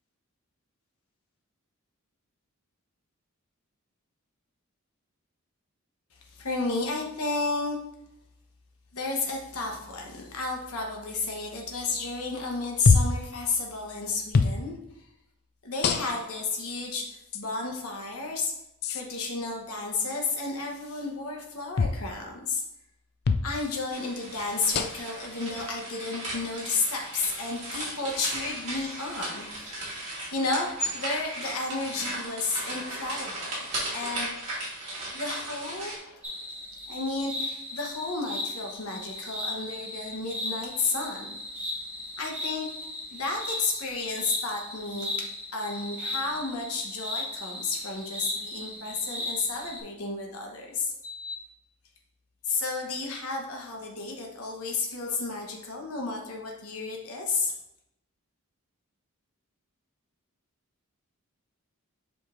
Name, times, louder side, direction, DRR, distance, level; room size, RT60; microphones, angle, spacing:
voice 1, 6.3-7.8 8.9-14.8 15.6-18.5 18.9-22.6 23.4-29.7 30.3-34.3 35.1-36.3 36.9-41.3 42.2-42.7 43.1-51.4 52.4-57.5, left 3 dB, 85° left, 0 dB, 1.0 m, -32 dB
sound 1, 12.9-13.2 14.3-14.6 15.8-16.3 17.3-17.4 18.8-19.0 21.8-22.0 23.2-23.5 24.7-25.1 26.2-26.3 27.7-27.9, left 4 dB, 45° left, 0.4 m, -24 dB
sound 2, 23.9-36.0, right 1 dB, 30° right, 2.4 m, -36 dB
sound 3, 36.2-49.8, left 1 dB, 5° right, 1.7 m, -36 dB
7.6 x 5.2 x 2.5 m, 0.84 s
head